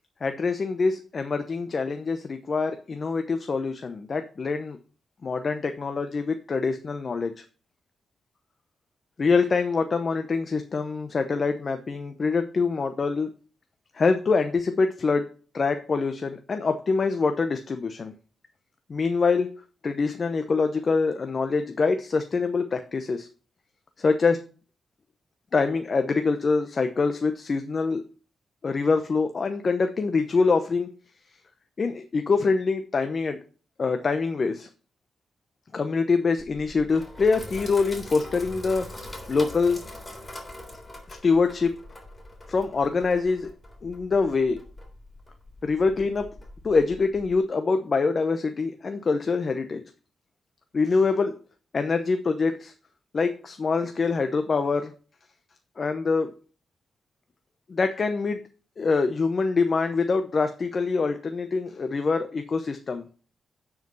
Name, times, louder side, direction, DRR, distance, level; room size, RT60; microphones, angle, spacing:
voice 1, 0.2-4.8 5.2-7.4 9.2-13.3 13.9-15.3 15.5-18.1 18.9-19.5 19.8-23.3 24.0-24.4 25.5-28.0 28.6-30.9 31.8-33.4 33.8-34.7 35.7-39.8 41.1-41.7 42.5-43.5 43.8-44.6 45.6-46.3 46.6-49.8 50.7-51.3 51.7-52.7 53.1-54.9 55.8-56.3 57.7-58.4 58.8-63.1, left 4 dB, 50° left, 7 dB, 0.8 m, -25 dB
Sink (filling or washing), 36.4-47.4, left 1 dB, 20° left, 3.3 m, -43 dB
9.4 x 5.0 x 5.4 m, 0.39 s
cardioid pair, 65°, 0 cm